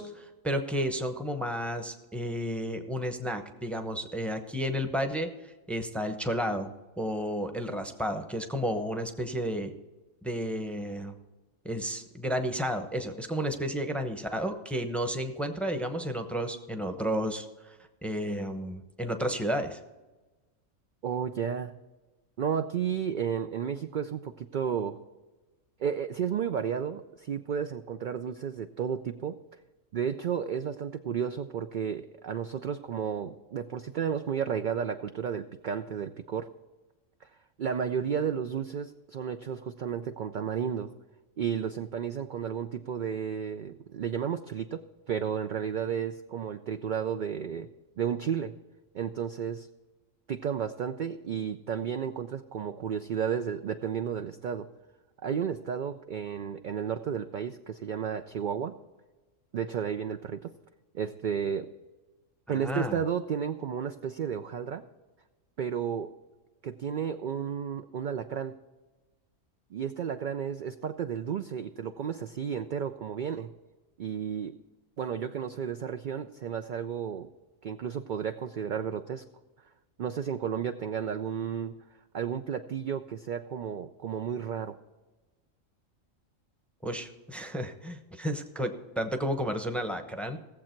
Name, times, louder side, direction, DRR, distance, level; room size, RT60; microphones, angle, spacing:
voice 1, 0.0-5.3 5.7-9.7 10.2-11.1 11.6-17.7 18.0-19.8 62.5-63.0 86.8-90.4, equal, ahead, 6 dB, 0.7 m, -32 dB
voice 2, 21.0-21.7 22.4-25.0 25.8-29.4 29.9-36.5 37.2-37.3 37.6-40.9 41.4-47.7 48.0-48.6 48.9-49.7 50.3-54.7 55.2-58.8 59.5-60.5 60.9-61.7 62.5-64.8 65.6-66.1 66.6-68.6 69.7-73.5 74.0-74.6 75.0-77.3 77.6-79.2 80.0-81.8 82.1-84.8, right 8 dB, 65° right, 8 dB, 0.5 m, -32 dB
17.5 x 7.5 x 4.5 m, 1.2 s
omnidirectional pair, 1.4 m